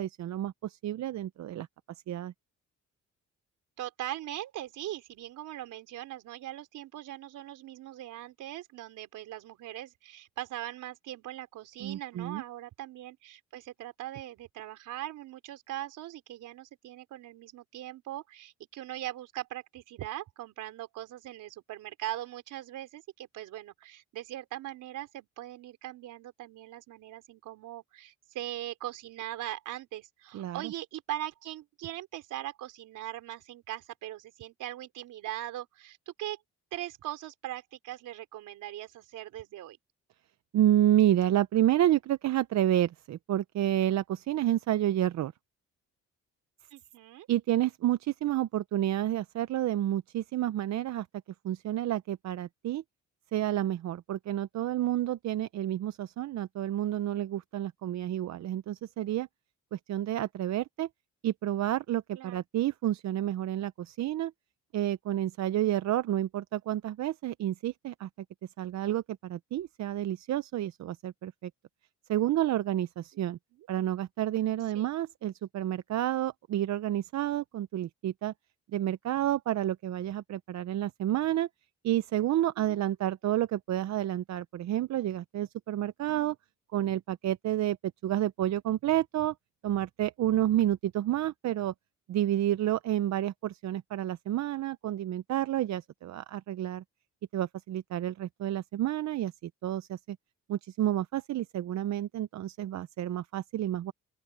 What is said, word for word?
tradición lo más posible dentro de las capacidades. Totalmente, sí, si bien como lo mencionas, ¿no? Ya los tiempos ya no son los mismos de antes, donde pues las mujeres pasaban más tiempo en la cocina, ¿no? Ujú. Ahora también pues se trata de, de trabajar en muchos casos y que ya no se tiene con el mismo tiempo y que uno ya busca practicidad comprando cosas en el supermercado muchas veces y que pues bueno, de cierta manera se pueden ir cambiando también las maneras en cómo se cocinaba antes. Claro. Oye, y para quien quiere empezar a cocinar más en casa, pero se siente algo intimidado, ¿tú qué tres cosas prácticas le recomendarías hacer desde hoy? Mira, la primera yo creo que es atreverse, porque la cocina es ensayo y error. Ujú, Y tienes muchísimas oportunidades de hacerlo de muchísimas maneras hasta que funcione la que para ti sea la mejor, porque no todo el mundo tiene el mismo sazón, no a todo el mundo no le gustan las comidas iguales. Entonces sería cuestión de atreverte y probar lo que para claro. ti funcione mejor en la cocina, eh, con ensayo y error, no importa cuántas veces, insistes hasta que te salga algo que para ti sea delicioso y eso va a ser perfecto. Segundo, la organización. Ujú, Para no gastar dinero de sí, más, el supermercado, ir organizado con tu listita de mercado para lo que vayas a preparar en la semana. Y segundo, ujú, adelantar todo lo que puedas adelantar. Por ejemplo, llegaste del supermercado con el paquete de pechugas de pollo completo, tomarte unos minutitos más, pero dividirlo en varias porciones para la semana, condimentarlo, y ya eso te va a arreglar y te va a facilitar el resto de la semana y así todo se hace muchísimo más fácil y seguramente entonces va a ser más fácil y más bueno.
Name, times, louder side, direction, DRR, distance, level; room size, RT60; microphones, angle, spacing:
voice 1, 0.0-1.7 2.1-2.3 11.8-12.4 30.3-30.6 40.5-45.3 47.3-51.1 51.4-52.8 53.3-59.3 59.7-60.9 61.2-64.3 64.7-68.1 68.6-71.5 72.1-73.4 73.7-78.3 78.7-81.5 81.8-86.4 86.7-87.8 88.0-89.3 89.6-91.7 92.1-96.8 97.3-99.3 99.6-100.2 100.5-103.9, right 12 dB, 65° right, 0.7 m, -29 dB
voice 2, 3.8-36.4 36.7-39.8 46.7-47.3 62.1-62.4 73.1-73.7 74.7-74.9 82.6-82.8, right 13 dB, 85° right, 4.2 m, -40 dB
open air
cardioid pair, 90°, 30 cm